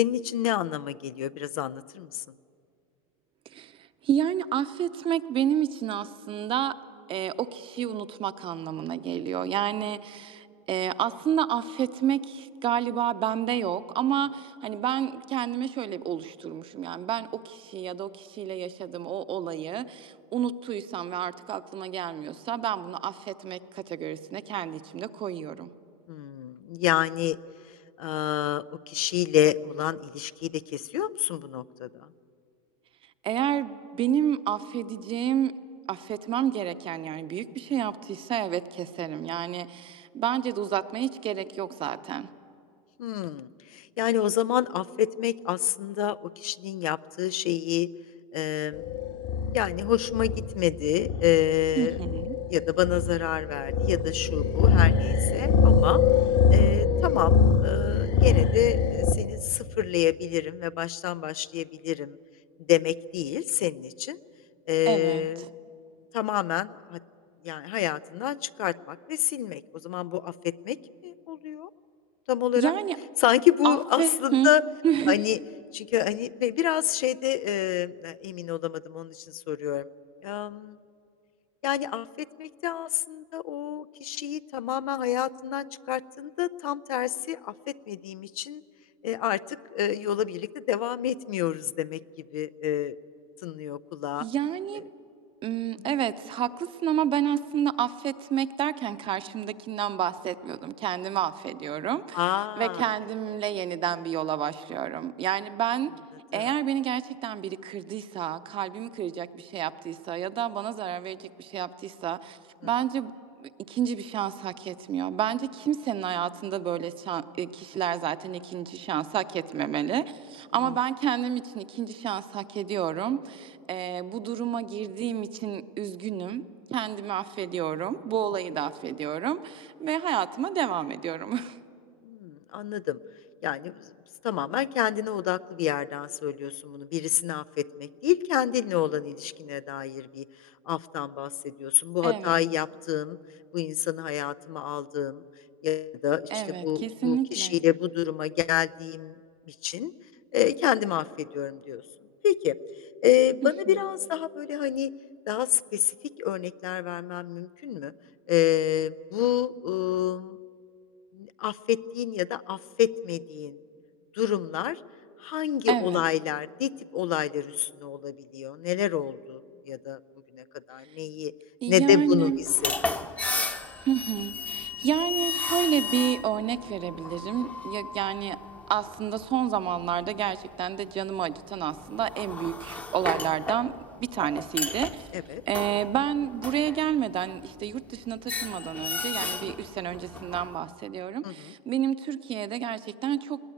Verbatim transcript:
Senin için ne anlama geliyor? Biraz anlatır mısın? Yani, affetmek benim için aslında, eee, o kişiyi unutmak anlamına geliyor. Yani, eee, aslında affetmek galiba bende yok ama, hani, ben kendime şöyle oluşturmuşum, yani, ben o kişiyi ya da o kişiyle yaşadığım o olayı unuttuysam ve artık aklıma gelmiyorsa ben bunu affetmek kategorisine kendi içimde koyuyorum. Hımm. Yani, aaa, o kişiyle olan ilişkiyi de kesiyor musun bu noktada? Eğer benim affedeceğim, affetmem gereken, yani, büyük bir şey yaptıysa evet, keserim. Yani, bence de uzatmaya hiç gerek yok zaten. Hımm. Yani, o zaman affetmek aslında o kişinin yaptığı şeyi, emm, yani, hoşuma gitmedi, Hı eee, hı. ya da bana zarar verdi ya da şu bu her neyse ama, eee, tamam, ııı, gene de, eee, seni sıfırlayabilirim ve baştan başlayabilirim demek değil senin için. Eee, Evet. tamamen hat yani, hayatından çıkartmak ve silmek. O zaman bu affetmek mi oluyor tam olarak? Yani, Sanki bu affe Hı. aslında, hani, çünkü, hani, bi biraz şeyde, eee, emin olamadım, onun için soruyorum. Emm, yani, affetmekte aslında o kişiyi tamamen hayatından çıkarttığında tam tersi affetmediğim için, eee, artık, eee, yola birlikte devam etmiyoruz demek gibi, eee, tınlıyor kulağa. Yani, Eee ımm, Hı hı. evet, haklısın ama ben aslında affetmek derken karşımdakinden bahsetmiyordum. Kendimi affediyorum ve A! kendimle yeniden bir yola başlıyorum. Yani, ben Anladım. eğer beni gerçekten biri kırdıysa, kalbimi kıracak bir şey yaptıysa ya da bana zarar verecek bir şey yaptıysa Hı hı. bence ikinci bir şans hak etmiyor. Bence kimsenin hayatında böyle şan eee, kişiler zaten ikinci şansı hak etmemeli ama Hıı. ben kendim için ikinci şans hak ediyorum. Eee, bu duruma girdiğim için üzgünüm. Kendimi affediyorum. Bu olayı da affediyorum ve hayatıma devam ediyorum. Hımm, anladım. Yani, s tamamen kendine odaklı bir yerden söylüyorsun bunu. Birisini affetmek değil, kendinle olan ilişkine dair bir aftan bahsediyorsun. Bu hatayı Evet. yaptığım, bu insanı hayatıma aldığım ya da, işte, Evet, bu bu kesinlikle. kişiyle bu duruma geldiğim için, eee, kendimi affediyorum diyorsun. Peki, eee, Hı bana hı. biraz daha, böyle, hani, daha spesifik örnekler vermen mümkün mü? Eee, bu, ımm affettiğin ya da affetmediğin durumlar hangi Evet. olaylar, ne tip olaylar üstüne olabiliyor? Neler oldu ya da bugüne kadar neyi ne de bunu Yani hissettin? Hı hı. Yani, şöyle bir örnek verebilirim. Ya, yani, aslında son zamanlarda gerçekten de canımı acıtan aslında en büyük olaylardan bir tanesiydi. Evet. Eee, ben buraya gelmeden, işte, yurt dışına taşınmadan önce, yani, bir üç sene öncesinden bahsediyorum. Hı hı. Benim Türkiye'de gerçekten çok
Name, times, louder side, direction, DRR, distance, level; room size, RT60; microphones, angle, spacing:
voice 1, 0.0-2.2 26.1-27.4 28.0-31.9 43.0-47.9 48.3-48.8 49.5-52.0 52.5-56.0 56.5-62.2 62.7-64.2 64.7-65.5 66.1-67.0 67.4-70.8 71.0-71.7 72.3-72.7 73.2-74.6 75.1-75.4 75.7-79.9 80.2-80.8 81.6-87.5 87.9-88.6 89.0-89.4 89.7-92.0 92.3-92.9 93.4-94.3 102.1-102.8 106.3-106.5 132.0-133.0 133.4-133.8 134.2-140.2 140.7-143.2 143.5-145.2 145.6-149.2 149.5-149.9 150.3-151.8 152.2-152.6 153.0-154.9 155.3-155.9 156.2-157.9 158.3-160.4 161.1-163.6 164.1-164.8 165.2-170.0 170.3-171.3 171.7-172.3 172.6-172.7 185.1-185.4 191.2-191.5, left 12 dB, 85° left, 15 dB, 0.6 m, -28 dB
voice 2, 4.0-6.7 7.1-25.7 33.2-35.5 35.9-42.3 51.8-52.4 64.9-65.3 72.6-73.0 73.6-74.5 74.8-75.2 94.2-94.9 95.4-102.2 102.6-105.9 106.3-113.1 113.4-126.4 126.7-131.6 142.0-142.5 146.3-147.6 153.4-153.8 165.7-166.1 171.6-172.4 173.8-178.4 178.7-185.1 185.5-193.4, right 10 dB, 30° right, 13 dB, 0.7 m, -29 dB
sound 1, 48.7-59.1, left 6 dB, 60° left, 1.6 m, -23 dB
sound 2, 172.3-180.3 180.6-180.9 181.7-188.0 188.3-190.6, left 4 dB, 10° left, 0.8 m, -34 dB
21.0 x 17.5 x 9.2 m, 2.3 s
supercardioid pair, 130°, 18 cm